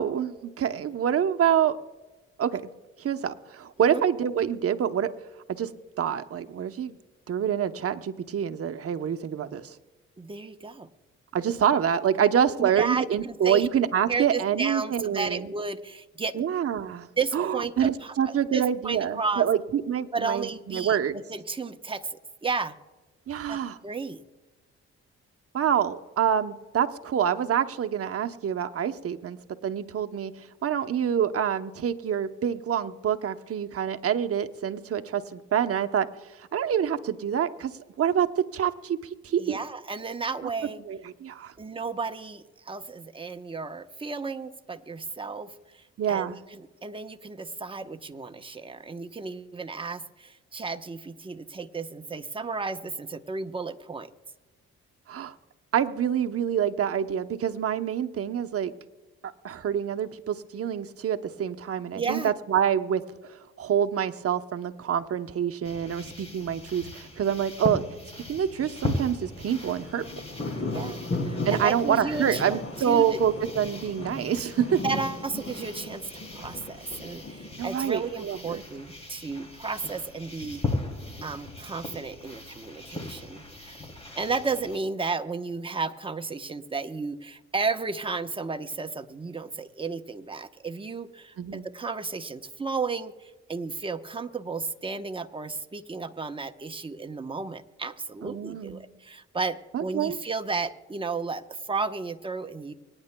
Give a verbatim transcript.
Oh, okay. What about okay, here's up. What if I did what you did, but what if I just thought, like, what if you threw it in a chat G P T and said, "Hey, what do you think about this?" There you go. I just thought of that. Like, I just learned Yeah, you in can school say, you can ask "Pare it this down so that it anything. would get Yeah. this point That's aco such a good this point idea, but, across, like, keep my but my only my be words. within two m texts." Yeah, that's Yeah. great. Wow, um, that's cool. I was actually gonna ask you about I statements, but then you told me, "Why don't you, um, take your big, long book after you kinda edit it, send it to a trusted friend," and I thought, "I don't even have to do that 'cause what about the Chat Yeah, G-P-T?" and then that That's a way, great idea. nobody else is in your feelings but yourself, and you Yeah. can and then you can decide what you wanna share, and you can even ask Chat G-P-T to take this and say, "Summarize this into three bullet points." I really, really like that idea because my main thing is, like, uh, hurting other people's feelings too at the same time, and I think Yeah. that's why I withhold myself from the confrontation or speaking my truth 'cause I'm like, "Oh, speaking the truth sometimes is painful and hurtful." Yeah, And and I that don't gives wanna you a hurt. I'm chance so to focused on being nice. that also gives you a chance to process, and You're it's right, really I love this. important to process and be, um, confident in your communication. And that doesn't mean that when you have conversations that you every time somebody says something, you don't say anything back. If you if the Mhm. conversation's flowing and you feel comfortable standing up or speaking up on that issue in the moment, absolutely do Oh. it. But when you Okay. feel that, you know, like, frog in your throat and you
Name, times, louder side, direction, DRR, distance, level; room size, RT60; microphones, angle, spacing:
voice 1, 0.0-1.8 2.4-2.6 3.0-5.1 5.5-5.7 6.0-7.0 7.3-9.7 11.3-15.5 16.3-21.2 23.3-23.8 25.5-29.4 29.6-30.3 30.6-36.1 36.5-37.7 38.0-39.0 39.2-39.6 40.9-41.5 46.0-46.4 55.1-55.3 55.7-58.7 59.2-63.0 63.6-67.8 68.3-70.0 71.4-74.8 77.6-78.6 91.4-91.7 98.2-98.8 99.7-100.2, right 9 dB, 50° right, 7 dB, 0.9 m, -26 dB
voice 2, 10.2-10.9 12.6-13.7 14.1-16.4 17.2-19.5 20.1-22.7 23.5-23.6 23.8-24.2 39.4-40.8 41.6-54.1 61.9-62.3 70.7-73.2 74.8-80.7 81.2-83.8 84.1-102.7, right 4 dB, 20° right, 7 dB, 0.9 m, -33 dB
sound 1, 65.6-84.8, left 2 dB, 20° left, 2.9 m, -38 dB
sound 2, 69.6-77.6, left 2 dB, 45° left, 2.7 m, -36 dB
25.0 x 9.8 x 2.2 m, 1.2 s
supercardioid pair, 65°, 29 cm